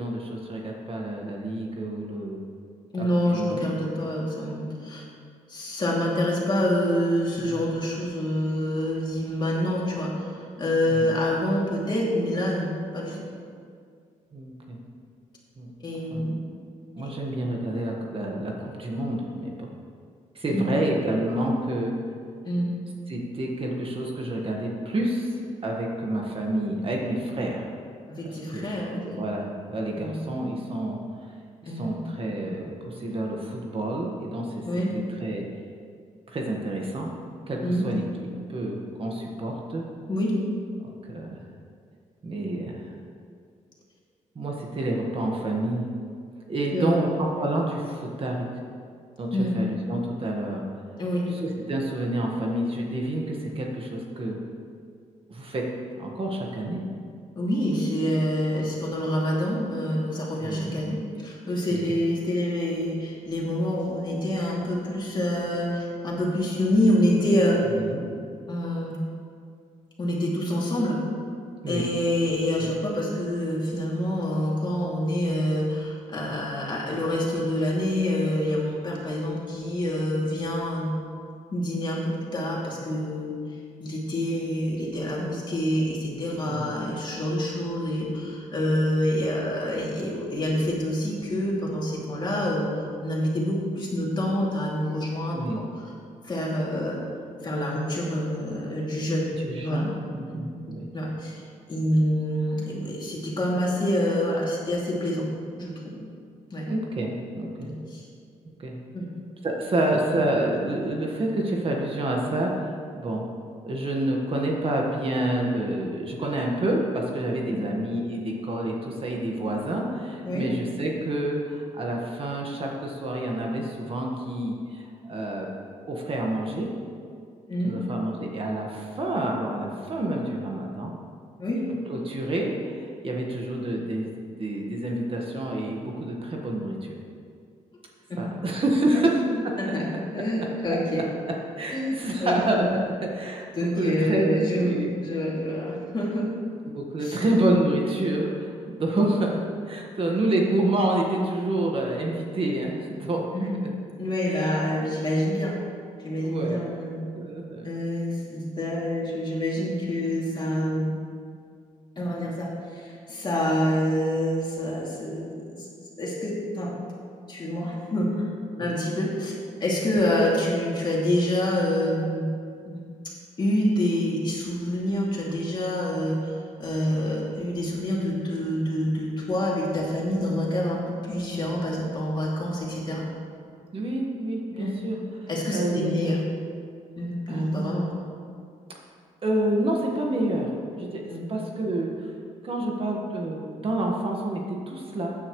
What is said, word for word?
de choses, tu regardes pas la la ligue ou le Non, je regarde pas, ça m ça m'intéresse pas, heu, ce genre de choses, heu, zi maintenant, tu vois? Heu, Mmh. avant peut-être, mais là non, pas du tout. OK. Et Mmh. mmh Moi, et j'aime bien regarder la c la la coupe du monde, mais bon. C'est Mmh mh. vrai également que Mmh. c'était quelque chose que je regardais plus avec ma famille, avec mes frères, Avec tes parce que frères, OK. voilà, bah, les Mmh. garçons, ils sont ils Mmh mh. sont très, heu, poussés vers le football et donc c'est Oui. c'était très très intéressant, quelle que Mmh. soit l'équipe, heu, qu'on supporte. Oui. Donc heu, mais heu moi, c'était les repas en famille et C'est donc vrai. en parlant du footaric dont tu as fait Mmh. allusion tout à l'heure, Oui. puisque c'était un souvenir en famille, je devine que c'est quelque chose que vous faites encore chaque année? Oui, c'est, heu, c'est pendant le ramadan, heu, donc ça revient chaque année. Mmh. Donc c'est les c'était les les moments où on était un peu plus, heu, un peu plus unis, on était, heu, Oui. on on était tous ensemble Oui. et et à chaque fois parce que, heu, finalement, heu, quand on est, heu, à à le reste de l'année, heu, il y a mon père, par exemple, qui, heu, vient dîner un peu plus tard parce qu'il était il était à la mosquée et cetera et ce genre de choses et heu et heu et il y a le fait aussi que pendant ces camps-là, heu, on amenait beaucoup plus nos tantes à nous rejoindre Oui. pour faire, heu, faire la rupture, heu, du jeûne. Du Voilà. jeûne? Mmh mh. Oui. Voilà. Et mmh et beh, c'était quand même assez, heu, voilà, c'était assez plaisant, je trouve. Ouais. OK, OK, OK. Mmh. Ça ça ça le le fait que tu fais allusion à ça, bon, je ne connais pas bien le je connais un peu parce que j'avais des amis d'école et tout ça et des voisins, Oui. mais je sais qu'à la fin, chaque soir, il y en avait souvent qui, heu, offraient à manger, Mmh. nous offraient à manger et à la fin, alors à la fin même du ramadan, Oui. pour clôturer, il y avait toujours de des des des invitations et beaucoup de très bonne nourriture. Ça OK. ça OK. Donc beaucoup de très heu, je vois, oui. je vois, je vois. Beaucoup de très bonne nourriture, donc donc nous les gourmands, on était toujours, heu, invités, hein, donc Mmh mh. Ouais, bah, j'imagine bien, j'imagine ouais. bien, mmh. Heu, heu Heu, c'est ça, je j'imagine que ça, mmh comment dire ça? Ça, heu, ça se c est-ce que enfin, excuse-moi, un petit peu. Est-ce que, heu, tu tu as déjà, hem, eu des souvenirs, tu as déjà, heu heu, eu des souvenirs de de de de toi avec ta famille dans un cadre un peu plus différent, par exemple en vacances et cetera? Oui, oui, bien Mmh. sûr. Est-ce que c'était Heu meilleur? Mmh mh, ou pas vraiment? Heu, non, c'est pas meilleur. Je dis c'est Mmh. parce que quand je parle, heu, dans l'enfance, on était tous là.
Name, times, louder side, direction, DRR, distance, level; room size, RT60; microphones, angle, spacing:
voice 1, 0.0-2.4 3.3-3.8 7.4-7.6 10.9-11.1 14.3-14.8 15.6-15.7 16.1-16.2 17.0-19.7 20.3-21.9 23.1-25.3 25.6-27.7 28.5-28.7 29.0-31.0 31.6-34.6 35.2-35.4 36.3-37.1 37.5-38.0 38.5-39.9 40.8-41.4 42.2-42.9 44.3-45.8 46.5-48.5 49.2-50.6 51.3-54.4 55.3-55.7 56.0-56.8 60.4-60.7 61.7-61.9 67.7-68.0 71.6-71.8 72.6-72.7 86.5-86.7 95.3-95.7 99.4-100.9 106.7-107.7 108.6-108.8 109.4-112.5 112.9-113.3 113.5-125.5 125.9-126.7 127.6-130.9 131.9-137.0 138.2-139.1 139.4-139.6 140.2-140.3 141.6-143.5 143.8-144.9 146.7-153.3 154.2-154.5 156.2-156.6 157.1-157.7 168.5-168.7 183.7-185.9 187.3-187.9 189.2-191.0 191.3-192.1 192.4-195.1, right 1 dB, 40° right, 0 dB, 1.6 m, -28 dB
voice 2, 2.9-5.1 5.5-13.3 15.8-16.4 17.0-17.1 20.5-20.8 22.4-22.7 28.1-29.2 29.9-30.1 31.7-31.9 34.6-34.9 37.6-37.9 40.1-40.4 46.7-47.0 49.3-49.5 51.0-51.2 57.4-67.7 68.5-68.9 70.0-71.0 71.7-81.0 81.5-83.4 83.8-92.7 93.0-95.8 96.2-97.0 97.4-99.3 99.6-99.9 100.3-100.4 100.7-101.4 101.7-105.3 105.5-106.0 106.5-106.7 107.6-108.1 108.9-109.1 109.7-109.9 117.5-117.7 120.2-120.5 127.5-127.8 131.4-131.7 138.1-138.2 138.9-139.0 139.3-139.9 140.1-141.0 141.7-142.4 143.6-144.7 145.0-146.3 147.0-147.2 153.3-153.6 154.0-155.6 156.0-157.0 157.6-160.9 162.0-165.7 166.0-166.8 167.3-168.1 168.6-169.3 169.6-172.3 172.6-172.8 173.4-183.1 184.5-184.8 185.3-186.2 187.0-187.9 191.1-191.3, equal, 35° left, -4 dB, 2.7 m, -27 dB
15.5 x 9.9 x 3.2 m, 2.2 s
cardioid pair, 115°, 14 cm